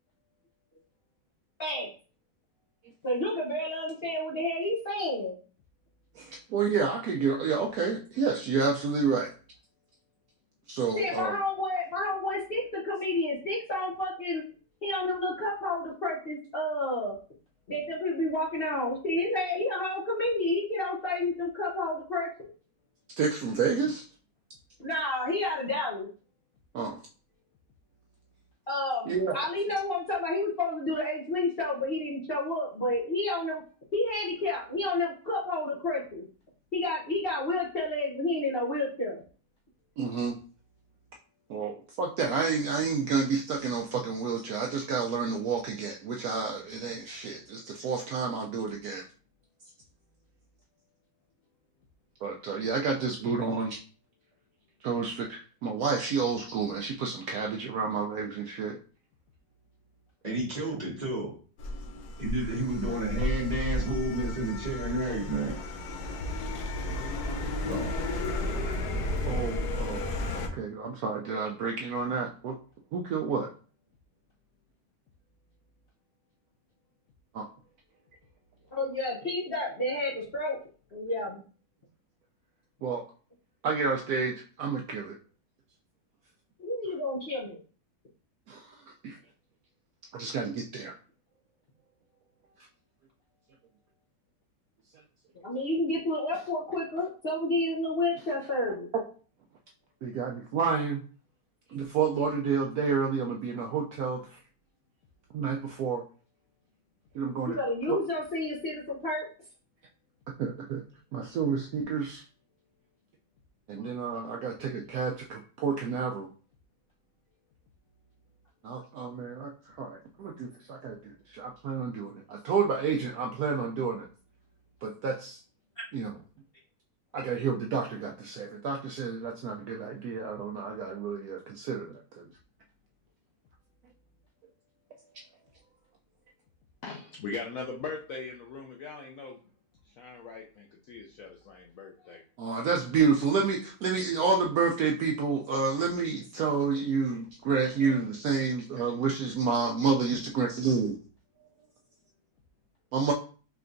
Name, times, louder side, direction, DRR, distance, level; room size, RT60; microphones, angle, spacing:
voice 1, 3.0-5.4 10.9-14.4 14.8-17.2 17.7-22.3 24.8-26.1 28.7-33.6 33.9-36.2 36.7-39.2 78.7-80.6 80.9-81.4 86.6-87.6 95.4-98.9 107.4-109.3, left 2 dB, 45° left, -5 dB, 0.8 m, -30 dB
voice 2, 6.1-9.3 10.7-11.3 23.2-24.0 26.7-27.0 29.1-29.4 40.0-40.4 41.5-49.0 52.2-53.8 54.8-58.8 69.2-72.5 72.9-73.5 77.3-77.5 82.8-83.0 83.6-85.2 88.5-89.2 90.1-90.9 98.9-99.0 100.0-101.0 101.7-104.4 105.3-106.0 107.1-107.6 107.9-108.0 110.4-110.8 111.1-112.2 113.7-116.3 118.6-124.1 124.8-125.4 125.9-126.2 127.1-132.3 142.4-150.9 152.9-153.1, right 5 dB, 70° right, 1 dB, 0.9 m, -30 dB
voice 3, 60.2-61.3 62.2-65.6 67.6-67.9, right 1 dB, 25° right, -5 dB, 1.2 m, -31 dB
sound 1, 61.6-70.5, left 1 dB, 70° left, 1.1 m, -32 dB
voice 4, 136.8-139.4 139.8-142.2, left 4 dB, 90° left, 1 dB, 0.7 m, -40 dB
4.7 x 3.3 x 2.5 m, 0.38 s
omnidirectional pair, 2.0 m